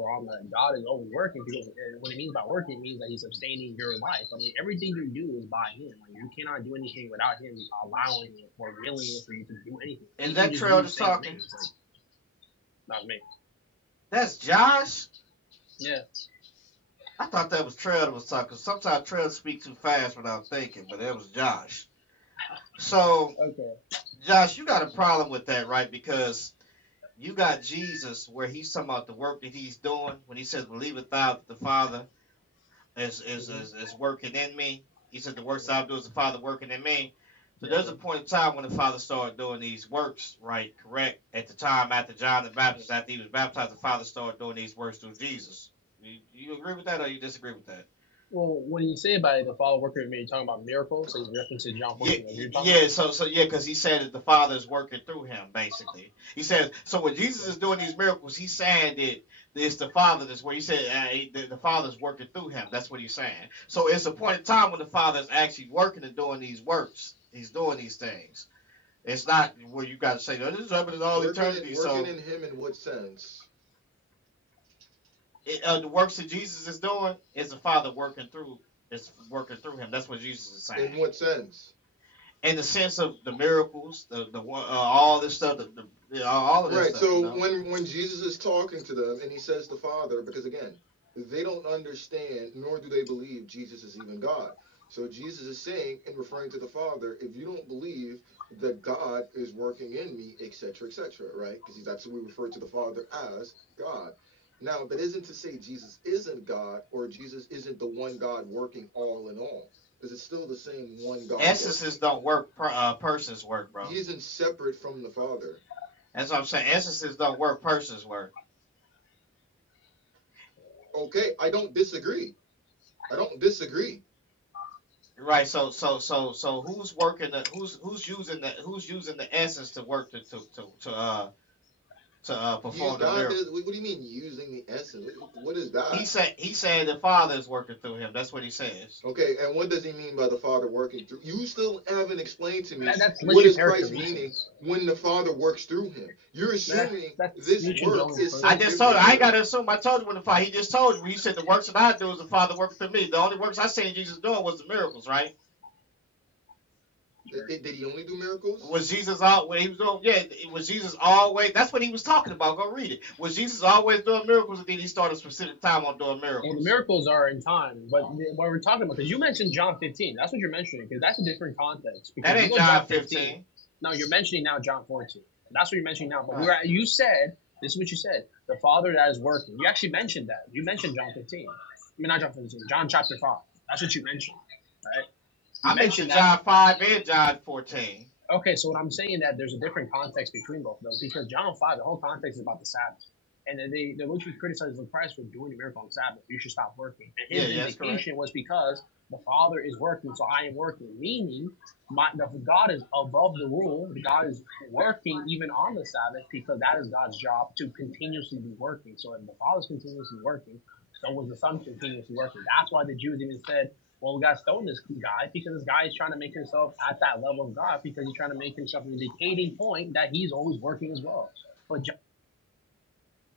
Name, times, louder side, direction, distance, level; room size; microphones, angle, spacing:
voice 1, 0.0-9.9 10.2-11.7 12.9-13.3 15.8-16.3 22.4-22.6 23.4-24.1 27.8-28.0 33.4-34.0 35.6-35.7 37.6-37.9 48.3-52.8 57.4-57.5 57.8-57.9 115.8-115.9 123.0-123.1 124.5-124.7 142.8-144.5 146.7-146.9 147.2-147.3 147.6-148.4 157.3-157.5 166.4-173.3 173.8-175.1 175.5-177.3 177.6-178.2 178.5-183.4 183.7-184.4 184.8-185.1 185.6-186.8 188.3-192.9 193.5-196.9 197.2-198.8 199.3-201.5 201.9-210.6 211.0-213.7 214.0-221.9, left 6 dB, 55° left, 0.4 m, -28 dB
voice 2, 10.2-11.4 14.1-15.0 17.3-21.8 22.8-23.3 24.2-26.5 27.2-31.3 31.6-32.0 33.0-34.8 35.1-37.1 37.6-45.7 46.0-47.8 52.0-68.4 69.0-72.1 75.5-78.6 78.9-79.0 79.3-80.9 82.4-85.9 86.1-87.0 111.4-113.9 116.1-118.3 125.2-130.0 130.3-131.3 132.2-133.3 135.9-139.0 148.4-155.3 158.6-166.7 172.2-173.4 176.3-176.5 185.6-188.0 197.3-198.0, equal, 10° left, 1.0 m, -26 dB
voice 3, 71.2-73.4 80.8-81.7 86.7-90.7 91.2-94.5 94.9-98.1 98.5-103.5 103.8-104.1 104.6-109.6 110.0-111.7 113.8-115.6 120.9-122.3 123.1-124.0 132.6-136.0 139.0-142.9 143.2-144.3 144.6-149.2 157.3-158.7, right 2 dB, 65° right, 1.2 m, -30 dB
2.7 x 2.6 x 3.0 m
head